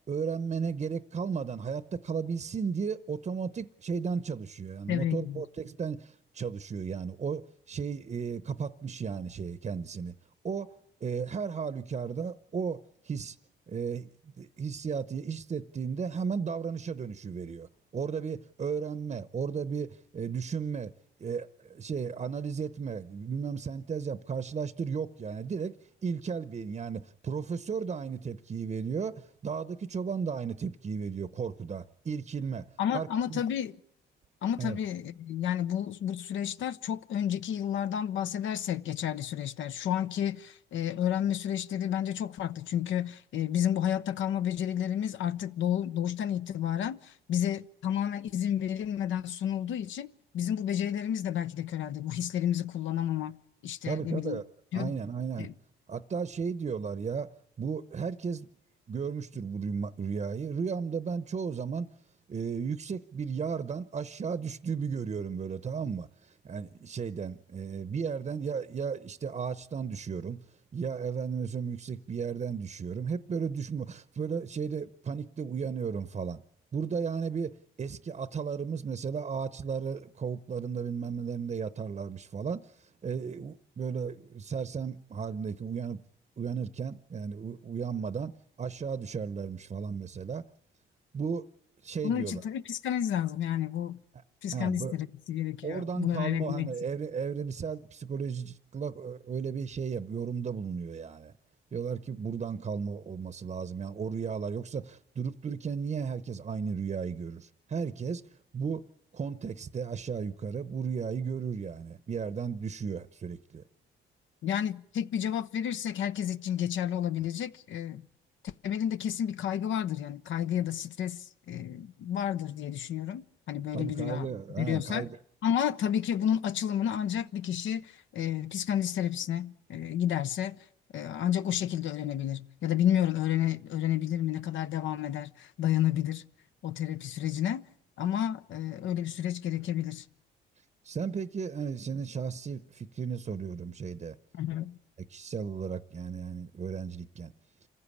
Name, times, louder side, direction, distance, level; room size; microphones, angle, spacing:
voice 1, 0.1-10.1 10.4-10.7 11.0-13.4 13.7-20.9 21.2-25.8 26.0-32.7 32.9-33.4 34.6-34.8 53.8-54.5 54.7-55.5 55.9-57.3 57.6-58.5 58.9-61.9 62.3-70.4 70.7-76.4 76.7-86.0 86.4-90.4 91.1-91.5 91.8-92.4 94.5-94.9 95.6-101.3 101.7-108.2 108.5-108.8 109.1-113.6 123.7-125.2 140.8-144.2 145.1-147.3, right 6 dB, 35° right, 0.8 m, -34 dB
voice 2, 4.9-5.4 32.8-33.8 34.4-53.4 53.6-54.4 54.7-54.9 55.4-55.5 92.0-94.0 94.4-96.8 114.4-118.1 118.4-124.3 124.6-125.1 125.4-130.6 130.9-136.3 136.6-137.7 138.0-140.0 144.3-144.8, left 10 dB, 75° left, 0.9 m, -31 dB
26.5 x 15.5 x 8.4 m
cardioid pair, 90°, 20 cm